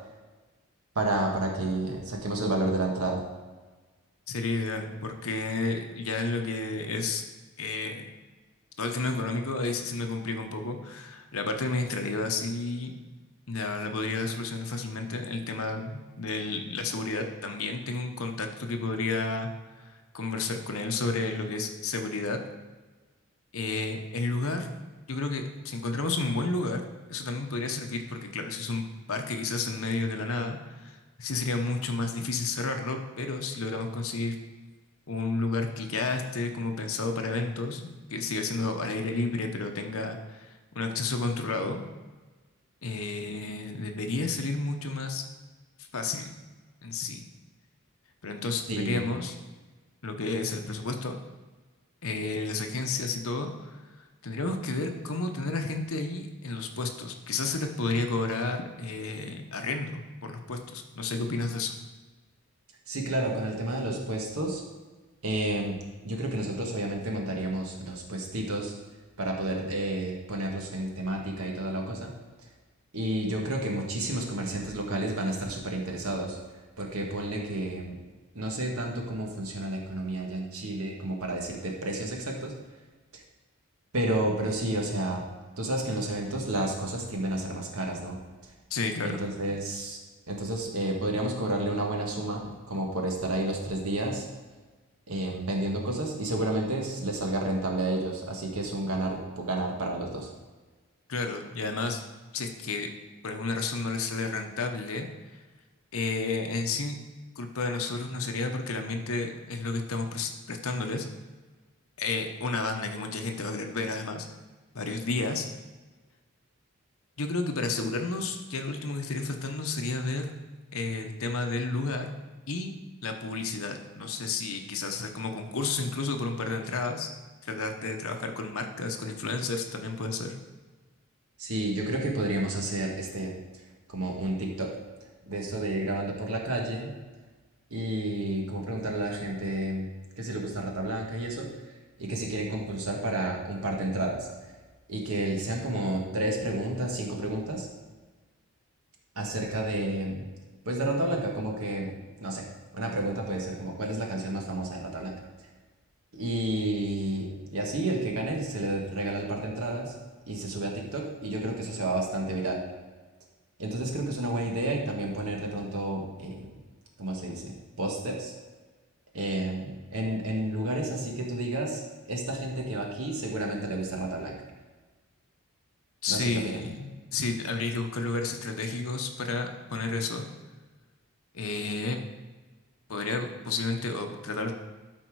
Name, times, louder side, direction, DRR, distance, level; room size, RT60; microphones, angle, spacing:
voice 1, 0.9-3.2 48.7-49.0 62.9-64.6 65.2-68.7 69.2-72.1 72.9-76.4 76.8-78.0 78.3-82.5 83.1-83.2 83.9-88.2 89.0-90.0 90.3-94.3 95.1-100.3 131.4-133.3 133.9-134.7 135.3-137.0 137.7-141.7 142.0-144.3 144.9-147.7 149.1-150.3 150.6-152.5 152.7-155.2 156.1-159.9 160.3-162.6 163.6-166.5 167.0-168.3 169.1-174.4 176.1-176.6, right 1 dB, 80° right, 1 dB, 1.6 m, -31 dB
voice 2, 4.3-7.2 7.6-8.1 8.8-12.9 13.5-19.5 19.9-22.4 23.5-24.7 25.1-26.8 27.1-34.4 35.1-41.8 42.8-45.2 45.9-46.3 46.8-47.2 48.2-49.4 50.0-51.2 52.0-53.7 54.2-61.8 88.7-89.2 101.1-102.0 102.3-102.9 103.2-105.1 105.9-107.0 107.4-111.1 112.0-114.3 114.7-115.5 117.2-120.3 120.7-122.1 122.5-122.7 123.0-127.1 127.4-130.4 176.0-180.3 181.3-182.0 182.9-184.5, left 3 dB, 75° left, 5 dB, 1.0 m, -31 dB
12.0 x 4.4 x 4.7 m, 1.3 s
head